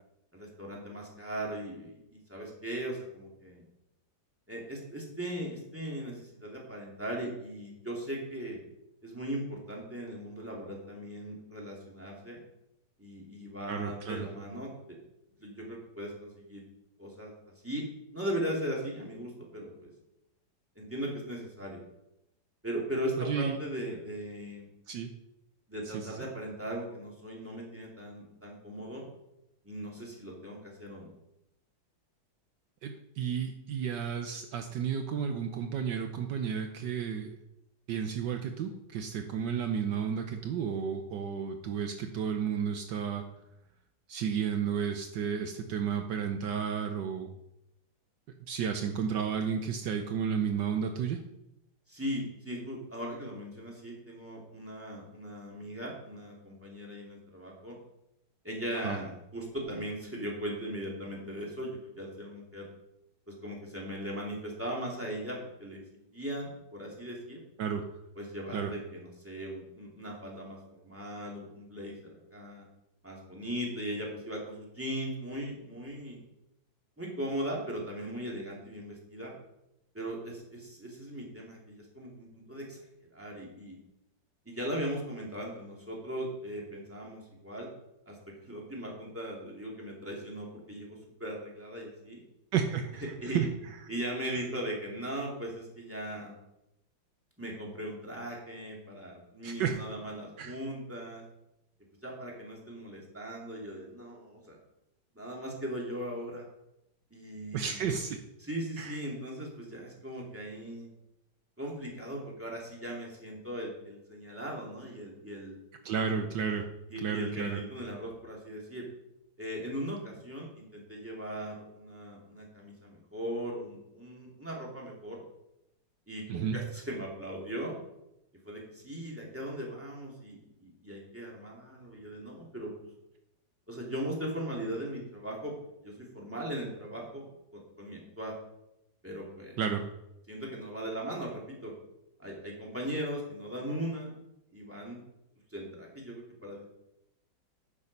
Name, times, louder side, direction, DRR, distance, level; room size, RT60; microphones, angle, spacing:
voice 1, 0.3-3.6 4.5-8.6 9.0-12.4 13.0-15.0 15.4-16.6 17.0-17.3 17.6-17.8 18.1-19.9 20.8-21.8 22.6-24.7 25.7-29.0 29.6-31.1 51.9-57.8 58.4-62.7 63.3-65.8 66.1-67.4 68.2-72.6 73.0-76.2 77.0-79.4 79.9-82.8 83.1-83.8 84.5-87.7 88.1-88.2 88.4-92.2 93.2-93.5 93.9-96.4 97.4-101.2 102.0-104.6 105.1-106.4 107.1-107.8 108.4-110.9 111.6-115.6 116.9-118.8 119.4-125.2 126.1-127.7 128.4-132.7 133.7-135.5 135.8-137.3 137.5-138.3 139.0-139.6 140.3-141.7 142.2-144.1 144.5-145.0 145.5-146.6, equal, 5° right, -3 dB, 2.6 m, -38 dB
voice 2, 13.7-14.3 23.3-23.6 24.9-25.1 26.2-26.3 32.8-37.4 37.9-43.2 44.1-47.3 48.5-51.2 58.8-59.0 67.6-67.8 68.5-68.7 92.5-93.0 93.3-93.5 99.4-99.8 100.4-100.5 107.5-108.2 108.8-109.0 115.8-116.7 117.0-117.6 126.3-126.6 139.6-139.8, right 7 dB, 70° right, 6 dB, 1.3 m, -32 dB
9.9 x 7.0 x 5.4 m, 0.86 s
omnidirectional pair, 2.1 m